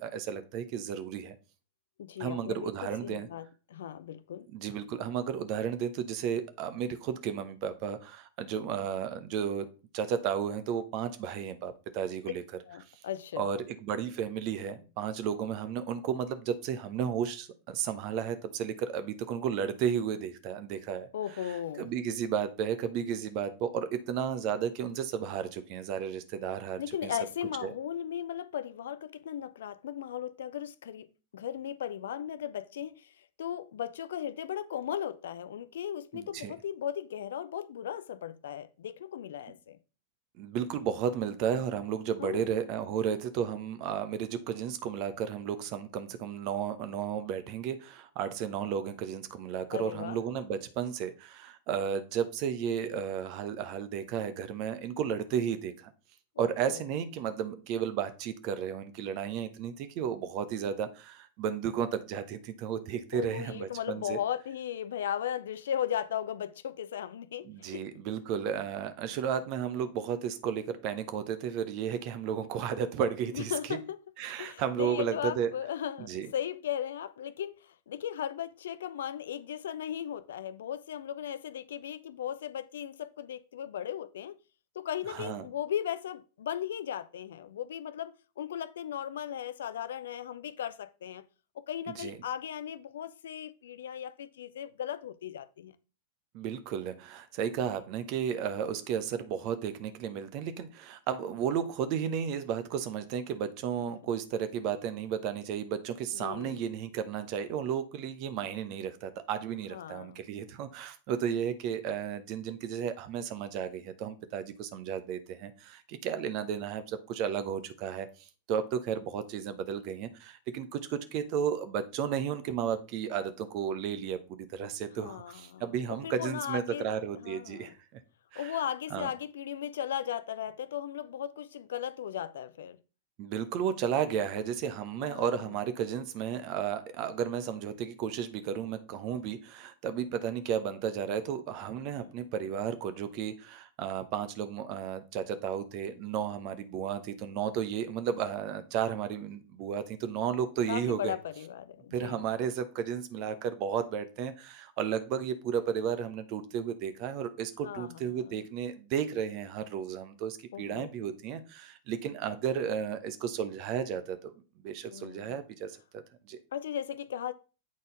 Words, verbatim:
अ, ऐसा लगता है कि ज़रूरी है। जी, हम अगर आपने बिल्कुल उदाहरण सही दें बात हाँ, बिल्कुल। जी, बिल्कुल। हम अगर उदाहरण दें तो जैसे अ, मेरे खुद के मम्मी-पापा जो अ, जो चाचा-ताऊ हैं तो वो पाँच भाई हैं पा पिताजी को लेकर अच्छा, अच्छा। और एक बड़ी फ़ैमिली है पाँच लोगों में हमने उनको मतलब जब से हमने होश सँभाला है तब से लेकर अभी तक उनको लड़ते ही हुए देखता देखा है। ओहो! कभी किसी बात पे है, कभी किसी बात पे और इतना ज़्यादा कि उनसे सब हार चुके हैं, सारे रिश्तेदार हार लेकिन चुके हैं, सब ऐसे कुछ है। माहौल में मतलब परिवार का कितना नकारात्मक माहौल होता है अगर उस खरी घर में परिवार में अगर बच्चे हैं तो बच्चों का हृदय बड़ा कोमल होता है उनके उसमें तो जी। बहुत ही बहुत ही गहरा और बहुत बुरा असर पड़ता है देखने को मिला है ऐसे बिल्कुल, बहुत मिलता है और हम लोग जब बड़े हाँ रहे अ, हो रहे थे तो हम अ, मेरे जो कज़िन्स को मिलाकर हम लोग सम कम से कम नौ नौ बैठेंगे, आठ से नौ लोग हैं कज़िन्स को मिलाकर और अरे हम वाह लोगों ने बचपन से अ, जब से ये अ, हल हल देखा है घर में, इनको लड़ते ही देखा। और ओहो ऐसे नहीं कि मतलब केवल बातचीत कर रहे हों, इनकी लड़ाइयाँ इतनी थी कि वो बहुत ही ज़्यादा बंदूकों तक जाती थी, तो वो देखते रहे ओहो हैं ये तो मतलब बचपन से। बहुत ही भयावह दृश्य हो जाता होगा बच्चों के सामने जी, बिल्कुल अ, शुरुआत में हम लोग बहुत इसको लेकर पैनिक होते थे, फिर ये है कि हम लोगों को आदत पड़ गई थी इसकी। हम नहीं, लोगों को ये तो लगता था आप जी, सही कह रहे हैं आप, लेकिन देखिए हर बच्चे का मन एक जैसा नहीं होता है। बहुत से हम लोगों ने ऐसे देखे भी है कि बहुत से बच्चे इन सब को देखते हुए बड़े होते हैं, तो कहीं न कहीं हाँ, वो भी वैसा बन ही जाते हैं। वो भी मतलब उनको लगता है नॉर्मल है, साधारण है, हम भी कर सकते हैं और कहीं न कहीं जी। आगे आने बहुत से पीढ़ियाँ या फिर चीज़ें गलत होती जाती हैं। बिल्कुल, सही कहा आपने कि अ, उसके असर बहुत देखने के लिए मिलते हैं, लेकिन अब वो लोग खुद ही नहीं इस बात को समझते हैं कि बच्चों को इस तरह की बातें नहीं बतानी चाहिए, बच्चों के सामने जी, ये नहीं करना चाहिए, उन लोगों के लिए ये मायने नहीं रखता था, आज भी नहीं रखता है हाँ। उनके लिए तो वो तो ये है कि अ, जिन-जिन की जैसे हमें समझ आ गई है, तो हम पिताजी को समझा देते हैं कि क्या लेना-देना है, अब सब कुछ अलग हो चुका है, तो अब तो ख़ैर बहुत चीज़ें बदल गई हैं। लेकिन कुछ-कुछ के तो बच्चों ने ही उनके माँ-बाप की आदतों को ले लिया पूरी तरह से, तो अभी हाँ, और हम फिर कज़िन्स वहाँ में आगे तकरार होती है। जी। हाँ, और वो आगे से हाँ, आगे पीढ़ियों में चला जाता रहता है, तो हम लोग बहुत कुछ गलत हो जाता है फिर। बिल्कुल वो चला गया है। जैसे हम में और हमारे कज़िन्स में अ, अगर मैं समझौते की कोशिश भी करूँ, मैं कहूँ भी, तभी पता नहीं क्या बनता जा रहा है। तो हमने अपने परिवार को जो कि अ, पाँच लोग म अ, चाचा-ताऊ थे, नौ हमारी बुआ थी, तो नौ तो ये मतलब अ, चार हमारी उम, बुआ थीं, तो नौ लोग तो यही काफ़ी हो बड़ा गए। परिवार है। फिर जी। हमारे सब कज़िन्स मिलाकर बहुत बैठते हैं और लगभग ये पूरा परिवार हमने टूटते हुए देखा है और इसको हाँ, टूटते हुए हाँ। देखने देख रहे हैं हर रोज़ हम, तो इसकी ओहो! पीड़ाएँ भी होती हैं। लेकिन अगर अ, इसको सुलझाया जाता तो बेशक सुलझाया हुँ। भी जा सकता था। जी। अच्छा जैसे कि कहा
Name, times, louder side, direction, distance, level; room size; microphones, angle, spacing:
voice 1, 0.0-1.3 2.2-3.3 4.5-9.7 9.9-12.4 13.4-21.1 21.8-27.1 27.6-27.7 36.1-36.5 40.4-55.9 56.4-64.2 67.4-73.8 74.2-75.5 76.0-76.3 85.1-85.4 92.0-92.1 96.3-128.0 128.3-128.5 128.9-129.1 133.2-151.1 151.9-164.3 164.6-166.0 166.3-166.4, right 8 dB, 45° right, 0.9 m, -33 dB
voice 2, 2.0-4.5 12.7-13.4 21.1-21.9 26.8-31.1 31.3-33.1 33.4-39.8 42.2-42.5 49.7-50.2 56.4-56.8 63.1-67.9 73.3-74.0 74.4-84.4 84.8-91.3 91.6-95.8 106.1-106.6 109.7-110.2 125.0-126.9 127.2-127.7 128.4-132.8 135.0-135.5 141.9-142.1 150.7-152.2 157.6-158.4 160.5-160.9 164.9-165.4 166.5-167.3, left 10 dB, 60° left, 0.4 m, -37 dB
8.5 x 4.1 x 3.9 m
figure-of-eight pair, 90°, 0 cm